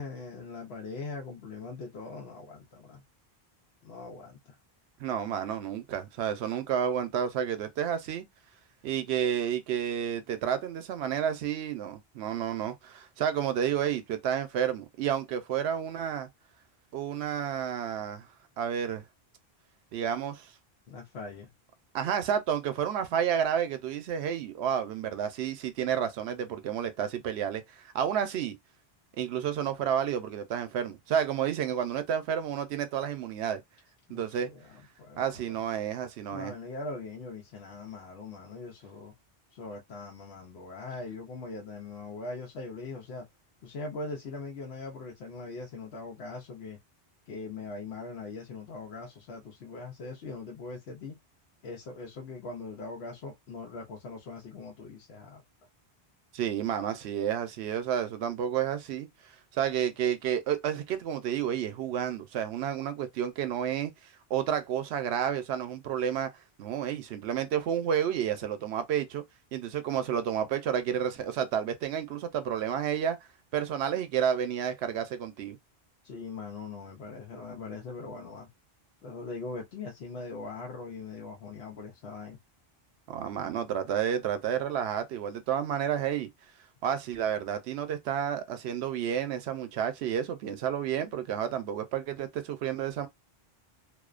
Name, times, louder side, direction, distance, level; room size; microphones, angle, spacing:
voice 1, 0.0-3.0 3.8-4.6 20.9-21.5 34.1-35.6 36.3-39.1 39.5-43.3 43.6-46.8 47.3-51.2 51.6-55.4 76.0-78.5 79.0-82.4, left 3 dB, 75° left, 0.9 m, -41 dB
voice 2, 5.0-8.2 8.8-16.3 16.9-18.3 18.6-19.0 19.9-20.5 21.9-28.6 29.2-33.6 34.1-34.5 35.2-36.5 56.3-59.1 59.5-63.9 64.3-66.3 66.6-69.2 69.5-73.2 73.5-75.6 83.1-86.3 86.8-93.1, right 9 dB, 90° right, 0.8 m, -30 dB
2.4 x 2.1 x 2.4 m
omnidirectional pair, 1.1 m